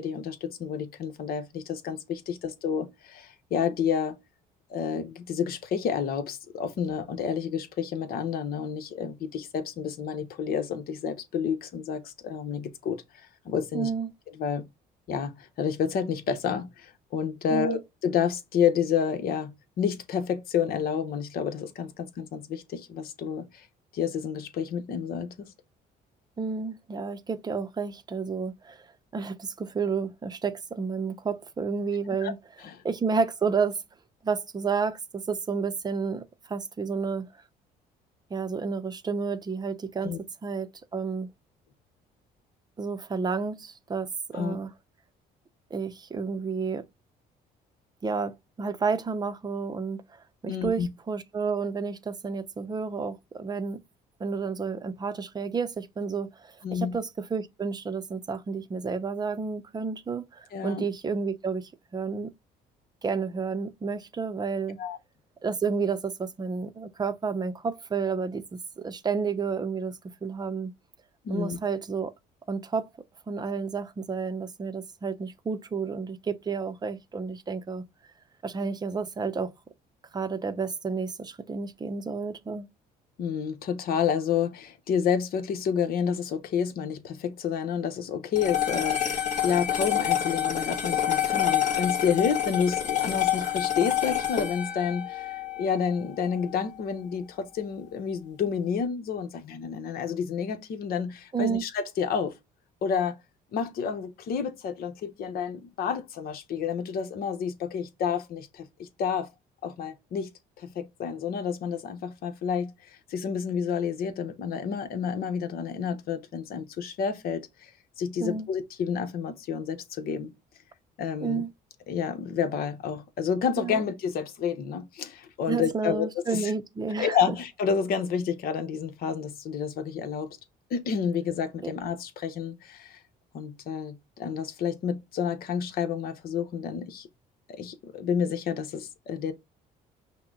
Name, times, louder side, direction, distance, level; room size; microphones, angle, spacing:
voice 1, 0.0-4.2 4.7-13.9 14.4-14.7 15.1-23.7 23.9-25.3 32.2-32.3 32.6-32.8 40.0-40.2 44.3-44.6 50.5-50.9 56.6-57.0 60.5-60.9 64.8-65.0 71.2-71.6 83.2-102.3 102.8-103.2 103.5-109.3 109.6-117.7 118.0-120.3 121.0-121.4 121.9-126.5 127.0-130.4 130.7-133.0 133.3-137.1 137.5-139.3, left 7 dB, 65° left, 1.0 m, -30 dB
voice 2, 13.7-14.1 17.5-17.8 26.4-28.8 29.1-32.4 32.8-33.8 34.2-37.3 38.3-40.1 40.4-41.3 42.8-44.7 45.7-46.8 48.0-50.0 50.4-53.8 54.2-62.3 63.0-64.8 65.4-70.7 71.3-72.1 72.5-72.9 73.3-77.8 78.4-79.5 80.1-82.7 101.3-101.6 118.2-118.5 121.2-121.5 123.6-123.8 125.5-127.3 131.6-131.7, right 5 dB, 25° right, 0.6 m, -31 dB
sound 1, 88.4-96.9, left 10 dB, 45° left, 2.2 m, -28 dB
5.7 x 2.2 x 3.8 m
cardioid pair, 110°, 17 cm